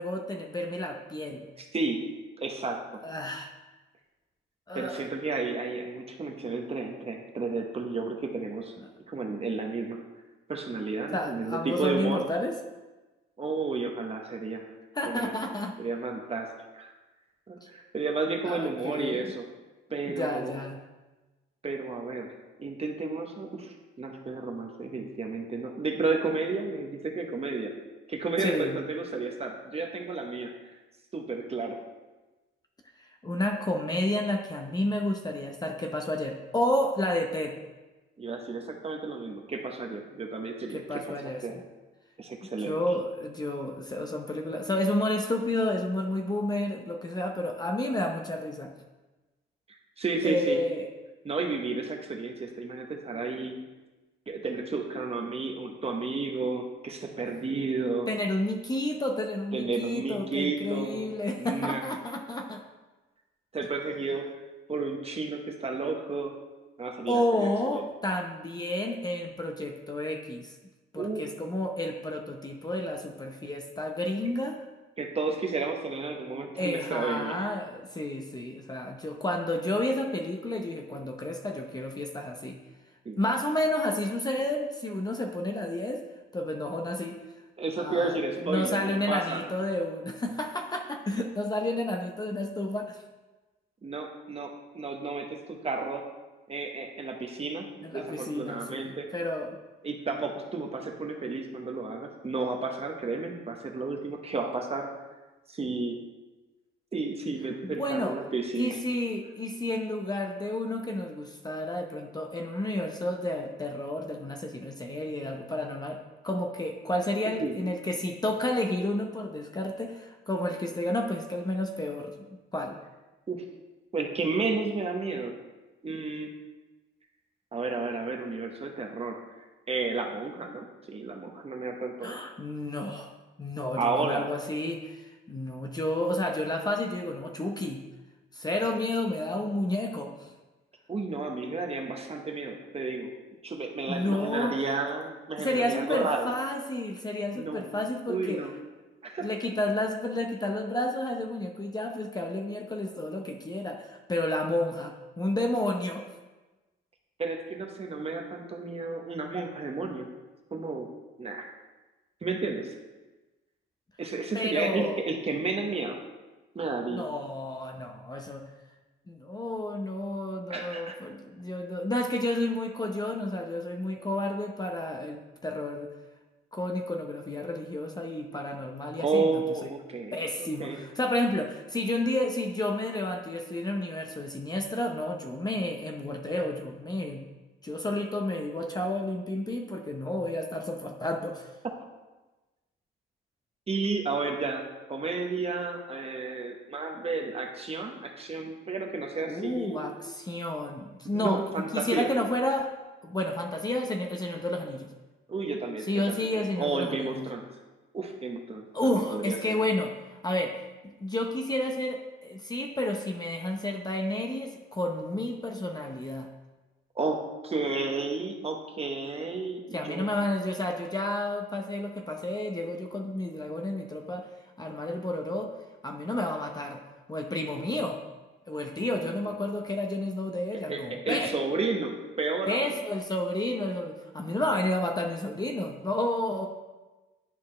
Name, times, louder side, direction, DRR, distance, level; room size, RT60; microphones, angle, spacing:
voice 1, 0.0-1.4 3.0-3.5 4.7-5.0 11.1-12.5 14.9-15.7 18.5-19.3 20.1-20.8 28.4-28.8 33.0-37.5 40.7-41.4 42.7-48.7 50.2-50.9 57.2-57.3 58.1-62.6 67.1-70.6 70.9-74.6 76.6-82.6 83.2-86.0 86.3-87.2 87.8-88.2 88.4-93.0 97.8-99.6 107.8-108.1 108.6-122.1 122.5-122.7 132.0-133.1 133.4-137.8 138.3-140.3 143.9-144.6 145.4-148.4 149.2-156.1 164.3-165.0 166.9-168.4 169.1-175.9 176.5-179.7 180.1-187.3 187.6-191.5 199.3-202.7 203.0-204.9 205.9-207.3 208.7-216.3 219.7-224.3 224.6-225.5 225.8-226.8 227.1-228.0 228.5-231.3 232.4-236.5, left 1 dB, 20° left, 3 dB, 0.7 m, -31 dB
voice 2, 1.6-2.0 2.4-3.0 4.7-8.7 9.1-10.0 10.5-12.2 13.4-14.7 15.0-15.3 15.8-16.9 17.5-19.4 19.9-20.5 21.6-22.3 22.6-27.7 28.1-30.7 31.1-31.8 38.2-41.1 41.4-41.6 42.2-42.8 49.7-50.6 51.2-53.6 54.3-58.1 59.5-61.0 61.4-61.8 63.5-64.3 64.7-66.3 66.8-67.9 70.9-71.2 75.0-77.5 83.0-83.2 87.6-89.4 93.8-96.0 96.5-99.1 99.8-104.9 105.5-106.0 106.9-108.8 117.2-117.6 123.3-123.4 123.9-125.3 125.8-126.3 127.5-129.2 129.7-132.2 133.8-134.3 140.9-143.1 143.4-146.3 147.3-147.7 148.1-148.5 149.0-149.3 157.2-160.1 160.5-160.9 161.2-161.5 162.2-162.8 164.0-166.0 166.5-167.1 170.5-171.0 179.0-180.8 193.7-194.6 194.9-199.9 201.1-202.1 205.3-207.4 207.9-209.6 216.9-220.1 228.9-229.0 230.7-232.7, right 3 dB, 30° right, 3 dB, 1.0 m, -32 dB
11.0 x 4.1 x 3.2 m, 1.2 s
cardioid pair, 90°, 20 cm